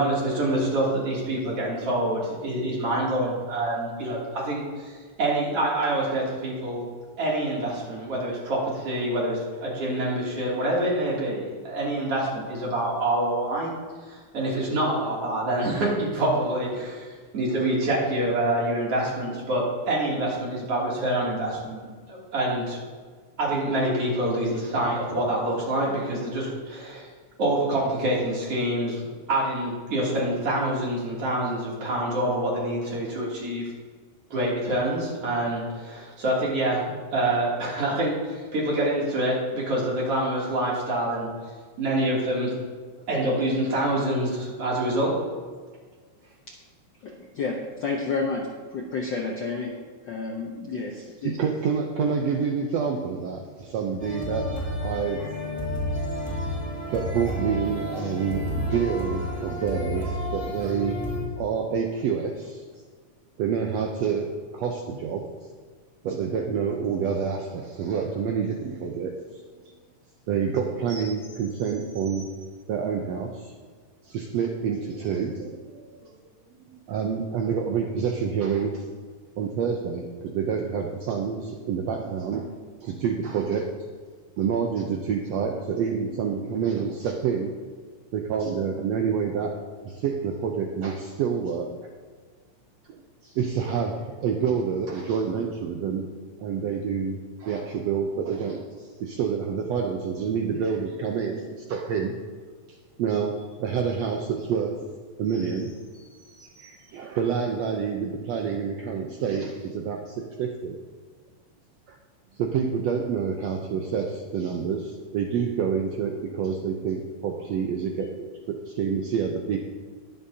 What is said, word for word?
Some of the stuff that these people are getting told is, is mind-blowing. Um, you know, I think any, I, I always say to people, any investment, whether it's property, whether it's a gym membership, whatever it may be, any investment is about R O I. And if it's not about that, then you probably need to recheck your uh, your investments. But any investment is about return on investment, and I think many people are losing sight of what that looks like because they're just overcomplicating schemes, adding, you know, spending thousands and thousands of pounds over what they need to to achieve great returns. Um, so I think, yeah, uh, I think people get into it because of the glamorous lifestyle, and many of them end up losing thousands as a result. Yeah, thank you very much. We appreciate that, Jamie. Um, yes. Can, can, I, can I give you an example of that? Somebody that I that brought me a deal of theirs that they are A Q S. They know how to cost the jobs, but they don't know all the other aspects. They've worked on many different projects. They got planning consent on their own house to split into two. Um, and they got a repossession hearing on Thursday because they don't have the funds in the background to do the project. The margins are too tight, so even somebody come in and step in, they can't do it. And the only way that particular project will still work is to have a builder that will joint venture with them, and they do the actual build, but they don't. They still don't have the finances. They need the builder to come in and step in. Now, they had a house that's worth a million. The land value with the planning in the current state is about six fifty. So people don't know how to assess the numbers. They do go into it because they think property is a get-rich-quick scheme and see other people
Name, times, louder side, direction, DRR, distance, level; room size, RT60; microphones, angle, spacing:
voice 1, 0.0-6.9 7.2-13.7 14.0-22.8 23.4-27.1 27.4-33.6 34.3-41.3 41.8-42.5 43.1-45.1, right 1 dB, 50° right, -5 dB, 3.7 m, -26 dB
voice 2, 47.0-48.5 48.7-49.7 50.1-51.3, left 4 dB, 85° left, 0 dB, 1.0 m, -30 dB
voice 3, 51.0-55.3 56.3-56.4 56.9-61.1 61.4-62.6 63.4-65.3 66.0-69.2 70.3-73.5 74.0-76.1 76.9-78.8 79.4-83.7 84.4-87.5 88.1-89.6 89.8-91.7 92.9-96.1 96.4-102.1 103.0-104.9 105.2-110.8 111.9-112.0 112.4-119.6, right 6 dB, 70° right, 1 dB, 1.8 m, -28 dB
sound 1, 54.0-61.2, left 1 dB, 15° right, 3.9 m, -31 dB
21.0 x 7.4 x 2.8 m, 1.5 s
omnidirectional pair, 3.4 m